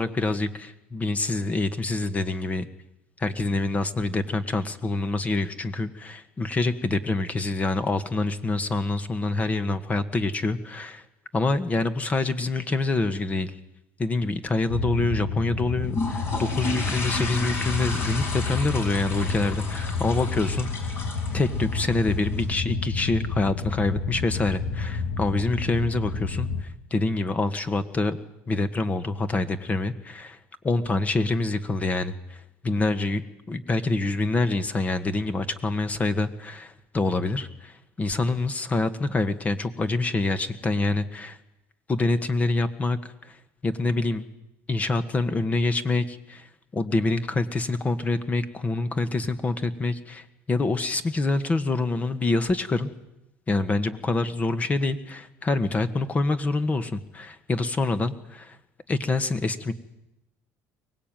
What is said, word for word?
birazcık bilinçsiz, eğitimsiz dediğin gibi herkesin evinde aslında bir deprem çantası bulundurması gerekiyor. Çünkü ülkecek bir deprem ülkesiyiz yani altından üstünden sağından solundan her yerinden fay hattı geçiyor. Ama yani bu sadece bizim ülkemize de özgü değil. Dediğin gibi İtalya'da da oluyor, Japonya'da oluyor. dokuz büyüklüğünde, sekiz büyüklüğünde günlük depremler oluyor yani bu ülkelerde. Ama bakıyorsun tek tük senede bir, bir kişi, iki kişi hayatını kaybetmiş vesaire. Ama bizim ülkemize bakıyorsun. Dediğin gibi altı Şubat'ta bir deprem oldu, Hatay depremi. on tane şehrimiz yıkıldı yani. Binlerce, y- belki de yüz binlerce insan yani dediğin gibi açıklanmayan sayıda da olabilir. İnsanımız hayatını kaybetti yani çok acı bir şey gerçekten yani. Bu denetimleri yapmak ya da ne bileyim inşaatların önüne geçmek, o demirin kalitesini kontrol etmek, kumunun kalitesini kontrol etmek ya da o sismik izolatör zorunluluğunu bir yasa çıkarın. Yani bence bu kadar zor bir şey değil. Her müteahhit bunu koymak zorunda olsun. Ya da sonradan eklensin eski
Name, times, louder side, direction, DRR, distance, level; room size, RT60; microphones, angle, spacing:
voice 1, 0.0-2.7 3.2-11.0 11.3-13.6 14.0-21.0 21.3-28.2 28.5-30.4 30.6-32.4 32.6-33.2 33.5-41.4 41.9-43.0 43.3-43.4 43.6-44.2 44.7-46.5 46.7-52.9 53.5-58.6 58.9-59.7, left 3 dB, 25° left, 11 dB, 1.8 m, -26 dB
sound 1, 14.7-26.6, left 4 dB, 85° left, 2.3 m, -30 dB
sound 2, 15.9-22.5, left 3 dB, 40° left, 6.6 m, -33 dB
23.5 x 19.0 x 9.2 m, 0.92 s
cardioid pair, 115°, 6 cm